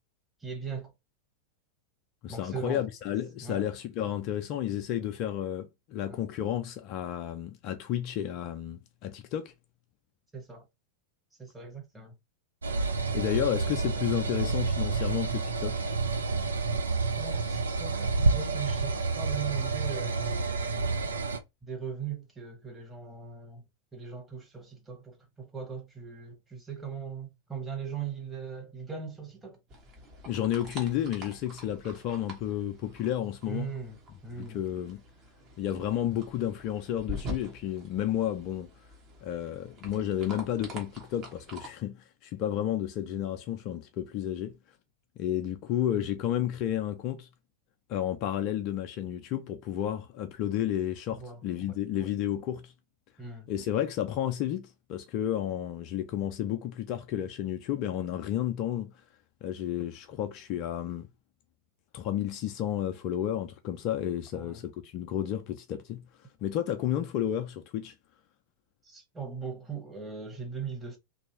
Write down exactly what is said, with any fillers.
qui est bien, quoi. C'est Donc ce genre incroyable, ça a, l- ça a voilà. l'air super intéressant. Ils essayent de faire euh, la concurrence à, à Twitch et à, à TikTok. C'est ça. C'est ça, exactement. Et d'ailleurs, est-ce que c'est plus intéressant financièrement que TikTok? Alors, TikTok, à vrai dire, j'ai pas vraiment idée euh, des, des revenus que, que les gens, que les gens touchent sur TikTok. Pour, pour toi, toi, tu, tu sais comment, combien les gens ils, euh, ils gagnent sur TikTok? J'en ai aucune idée, mais je sais que c'est la plateforme un peu populaire en ce moment. Hmm, Vu hmm. que il y a vraiment beaucoup d'influenceurs dessus. Et puis même moi, bon, euh, moi j'avais même pas de compte TikTok parce que je, je suis pas vraiment de cette génération, je suis un petit peu plus âgé. Et du coup, euh, j'ai quand même créé un compte euh, en parallèle de ma chaîne YouTube pour pouvoir uploader les shorts, Voilà, les ouais, vidé- les ouais. vidéos courtes. Hmm. Et c'est vrai que ça prend assez vite parce que en- je l'ai commencé beaucoup plus tard que la chaîne YouTube et en un rien de temps, là, j'ai, je crois que je suis à hum, trois mille six cents euh, followers, un truc comme ça, et Ah ça, ouais. ça continue de grandir petit à petit. Mais toi, t'as combien de followers sur Twitch? C'est pas beaucoup. Euh, j'ai deux mille deux cents.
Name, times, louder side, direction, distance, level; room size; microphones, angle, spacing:
voice 1, 0.4-0.9 2.3-2.8 3.4-3.7 6.1-6.2 10.3-10.7 11.4-12.2 17.2-21.1 21.6-23.6 23.9-29.6 33.5-34.0 34.2-34.6 51.1-52.1 53.2-53.5 64.3-64.6 68.8-71.0, right 6 dB, 10° right, 1.2 m, -39 dB
voice 2, 2.2-9.5 13.1-15.8 30.3-33.7 34.3-35.0 35.6-38.7 39.2-44.5 45.2-47.3 47.9-52.7 53.5-58.9 59.4-61.1 61.9-66.0 66.4-67.9, left 11 dB, 40° left, 0.4 m, -32 dB
sound 1, 12.6-21.4, right 4 dB, 75° right, 0.5 m, -29 dB
sound 2, 29.7-41.7, equal, 35° right, 1.2 m, -45 dB
3.1 x 2.6 x 2.8 m
figure-of-eight pair, 90°, 0 cm